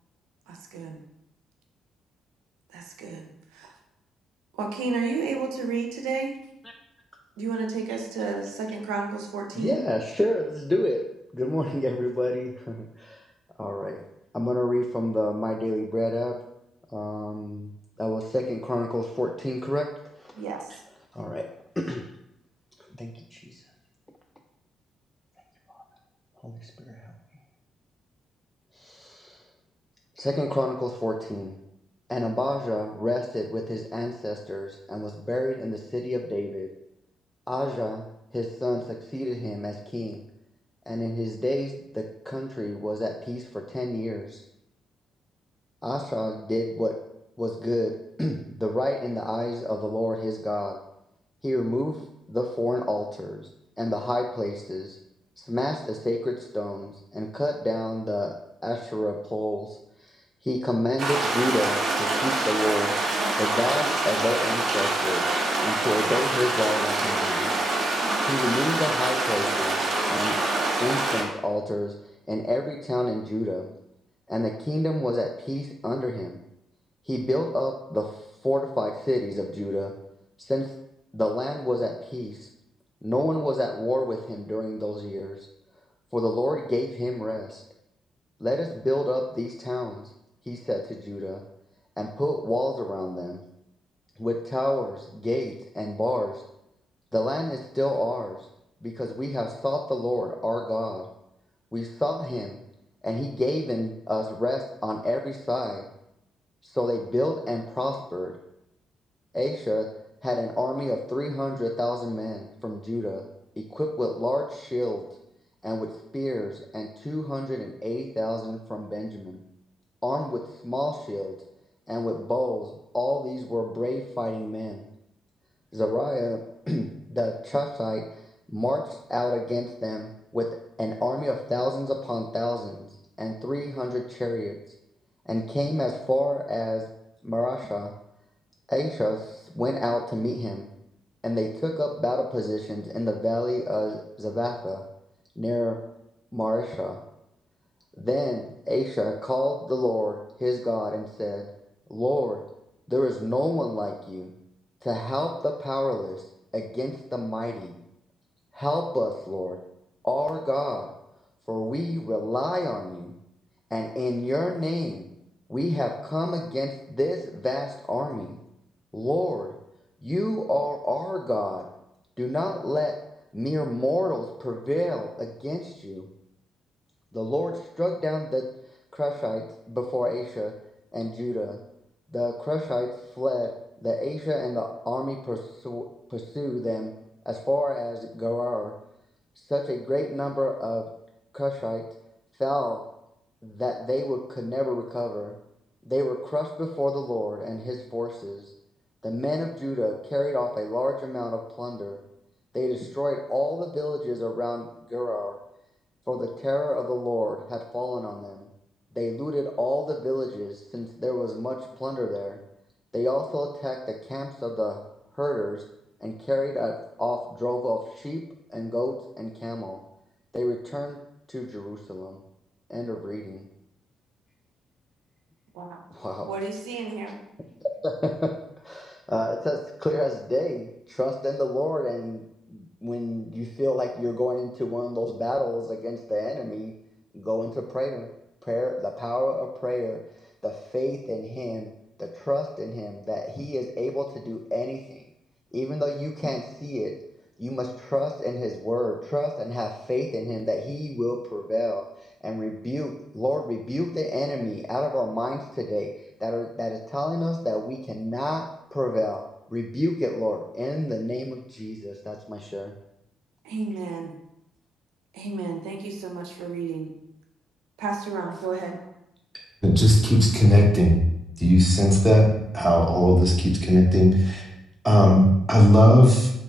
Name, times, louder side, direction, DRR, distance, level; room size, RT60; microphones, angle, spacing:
voice 1, 0.5-1.0 2.7-3.7 4.5-6.3 7.4-9.8 20.3-20.7 225.5-225.8 226.2-227.2 263.4-264.1 265.1-266.9 267.8-268.8, right 4 dB, 70° right, 3 dB, 0.4 m, -31 dB
voice 2, 9.6-11.0 11.3-13.3 13.6-14.0 14.3-16.3 16.9-17.7 18.0-19.9 20.2-20.4 21.1-21.4 21.8-22.1 23.0-23.6 25.7-25.8 26.4-27.1 28.8-29.4 30.2-31.5 32.1-36.7 37.5-38.0 38.3-40.2 40.9-44.4 45.8-46.9 47.4-47.9 48.2-50.8 51.4-53.5 53.8-55.0 55.4-58.3 58.6-62.9 63.4-65.4 65.6-67.5 68.2-70.4 70.8-71.9 72.3-73.7 74.3-76.4 77.0-79.9 80.4-80.7 81.1-82.5 83.0-85.5 86.1-87.6 88.4-90.1 90.5-91.4 92.0-93.4 94.2-96.4 97.1-98.5 98.8-101.0 101.7-102.6 103.0-105.8 106.6-108.3 109.3-109.9 110.2-113.2 113.7-115.0 115.6-115.9 116.1-119.4 120.0-121.4 121.9-124.8 125.7-126.4 126.7-130.5 130.8-132.9 133.2-134.6 135.3-136.8 137.2-137.9 138.7-140.7 141.2-144.8 145.4-145.8 146.3-147.0 148.0-151.5 151.9-152.4 152.9-154.3 154.8-156.3 156.5-157.7 158.5-159.6 160.0-160.9 161.5-163.1 163.7-165.1 165.5-168.4 168.9-169.5 170.0-171.7 172.2-173.0 173.3-176.0 177.1-178.4 178.9-180.5 180.9-181.6 182.1-183.5 183.8-185.8 186.1-186.9 187.3-188.7 189.4-190.8 191.3-191.8 192.4-192.8 193.4-195.3 195.9-198.5 199.0-202.0 202.5-205.3 206.1-208.5 209.0-212.4 212.9-214.8 215.1-215.6 216.0-216.7 217.0-218.2 218.5-219.8 220.3-221.0 221.3-222.2 222.7-223.4 225.9-226.3 227.6-228.3 228.6-232.2 232.5-236.7 237.1-238.1 238.4-240.0 240.4-241.7 242.0-245.0 245.5-246.9 247.4-255.9 256.2-258.4 258.7-259.2 259.5-262.7, left 1 dB, 10° left, 1 dB, 0.4 m, -29 dB
sound 1, 61.0-71.2, right 2 dB, 50° right, 0.9 m, -25 dB
voice 3, 269.6-271.0 271.4-274.5 274.8-276.3, equal, 10° right, 0 dB, 0.8 m, -17 dB
3.1 x 3.0 x 3.2 m, 0.82 s
figure-of-eight pair, 40°, 0 cm